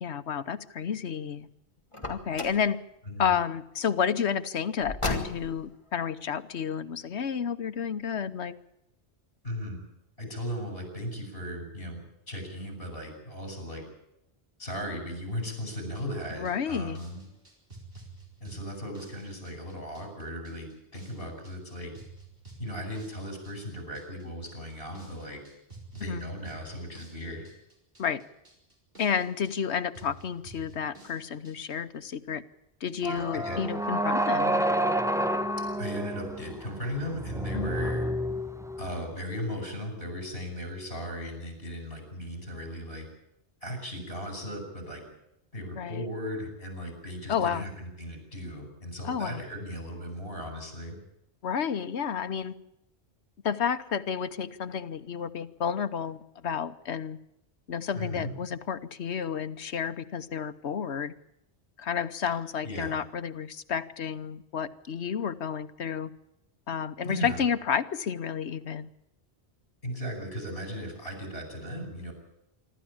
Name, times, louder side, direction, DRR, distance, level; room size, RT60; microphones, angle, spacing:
voice 1, 0.0-1.5 2.1-2.8 3.2-8.5 16.3-17.0 26.1-26.3 28.0-28.2 29.0-32.4 32.8-34.6 37.5-37.7 45.8-46.1 47.3-47.6 49.0-49.4 51.4-52.5 53.4-57.2 57.7-61.1 61.8-66.1 66.7-68.9, left 7 dB, 90° left, 12 dB, 1.3 m, -31 dB
Car, 1.9-2.7 4.8-5.7, left 2 dB, 30° left, 2.9 m, -33 dB
voice 2, 3.1-3.4 9.4-9.8 10.2-13.8 14.6-17.2 18.4-21.9 22.6-25.4 25.9-27.5 33.3-33.6 35.8-38.0 38.8-43.1 43.6-45.0 45.5-51.0 57.9-58.4 62.6-63.0 67.0-67.5 69.8-72.1, equal, 60° left, 4 dB, 6.9 m, -37 dB
drums beat, 15.4-31.8, right 3 dB, 60° right, 5.5 m, -51 dB
sound 1, 33.0-39.0, right 1 dB, 5° right, 0.8 m, -29 dB
26.0 x 13.0 x 8.8 m, 0.84 s
omnidirectional pair, 1.1 m